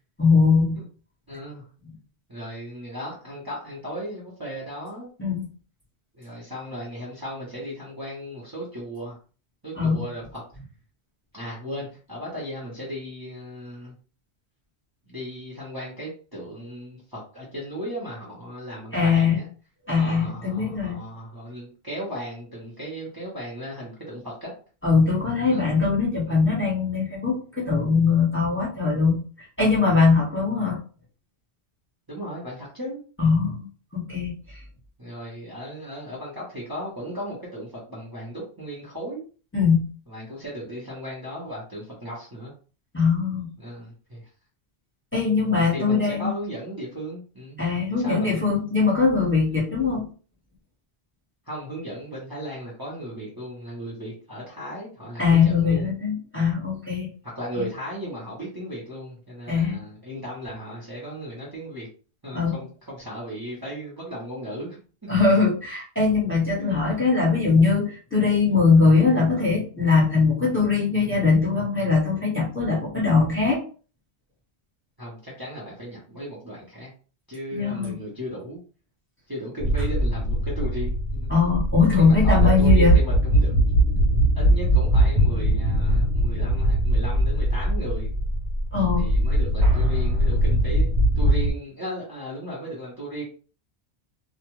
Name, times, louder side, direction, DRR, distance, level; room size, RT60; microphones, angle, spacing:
voice 1, 0.2-0.8 5.2-5.5 9.8-10.0 18.9-19.4 19.9-21.0 24.8-29.2 29.6-30.8 33.2-33.7 33.9-34.3 39.5-39.8 42.9-43.5 45.1-46.3 47.6-50.1 55.2-57.1 57.5-57.7 59.5-59.8 62.3-62.6 65.1-73.6 77.5-77.9 81.3-83.0 88.7-89.1, left 4 dB, 10° left, -6 dB, 1.1 m, -21 dB
voice 2, 1.3-1.6 2.3-5.1 6.1-9.2 9.6-10.4 11.3-13.9 15.0-19.5 19.9-24.5 25.4-25.7 26.3-26.4 32.1-33.0 35.0-39.2 40.1-42.5 43.6-44.3 45.5-47.6 47.9-48.6 51.5-55.9 57.2-61.9 62.2-64.8 65.3-65.4 66.6-66.9 75.0-76.9 77.3-78.6 79.3-81.3 81.9-83.6 84.4-88.1 89.0-93.2, equal, 20° right, -5 dB, 0.9 m, -36 dB
sound 1, 79.6-91.5, right 1 dB, 90° right, 1.1 m, -21 dB
2.4 x 2.3 x 3.0 m, 0.38 s
omnidirectional pair, 1.1 m